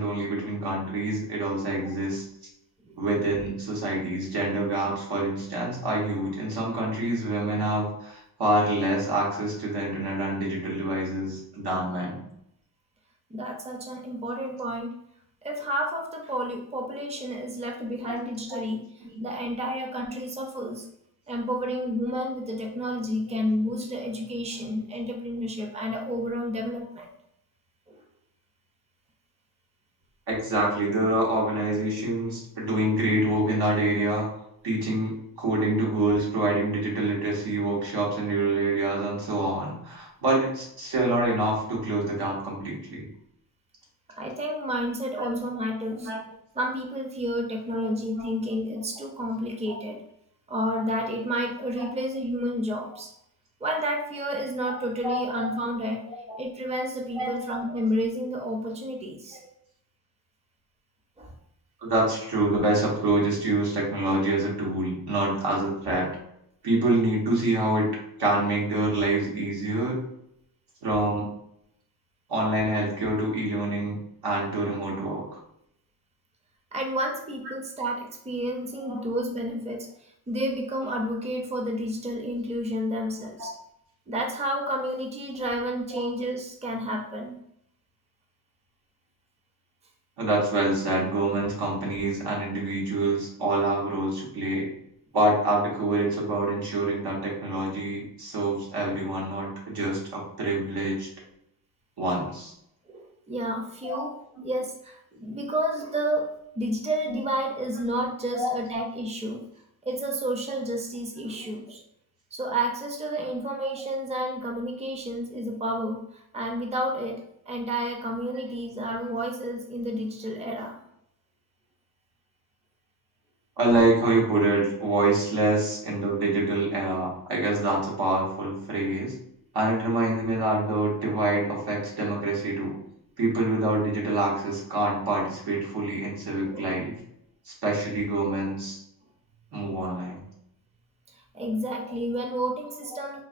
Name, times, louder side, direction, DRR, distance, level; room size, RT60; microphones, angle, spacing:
voice 1, 0.0-2.2 3.0-12.2 18.1-18.2 19.1-19.2 30.3-34.3 34.6-43.1 45.2-45.4 46.0-46.2 47.7-47.9 48.2-48.3 49.7-49.8 51.8-51.9 55.0-55.2 56.3-56.4 57.1-57.3 61.8-66.1 66.6-67.9 68.2-70.0 70.8-71.3 72.3-75.4 78.8-79.0 85.9-86.0 90.2-94.7 95.1-101.1 102.0-102.5 103.8-104.1 104.4-104.5 107.1-107.2 108.3-108.5 123.6-129.1 129.5-132.8 133.2-136.9 137.5-138.8 139.5-140.2, right 2 dB, 85° right, -3 dB, 1.3 m, -26 dB
voice 2, 13.3-14.9 15.4-18.8 19.2-20.9 21.3-27.1 27.9-28.0 44.1-46.1 46.5-50.0 50.5-53.1 53.6-56.0 56.4-59.4 61.2-61.4 76.7-83.5 84.1-87.4 102.9-104.1 104.4-106.3 106.6-109.4 109.8-111.8 112.3-117.2 117.5-120.8 136.4-136.8 138.3-138.4 141.1-143.2, equal, 15° right, 2 dB, 0.6 m, -30 dB
4.4 x 2.3 x 2.5 m, 0.74 s
cardioid pair, 85°, 39 cm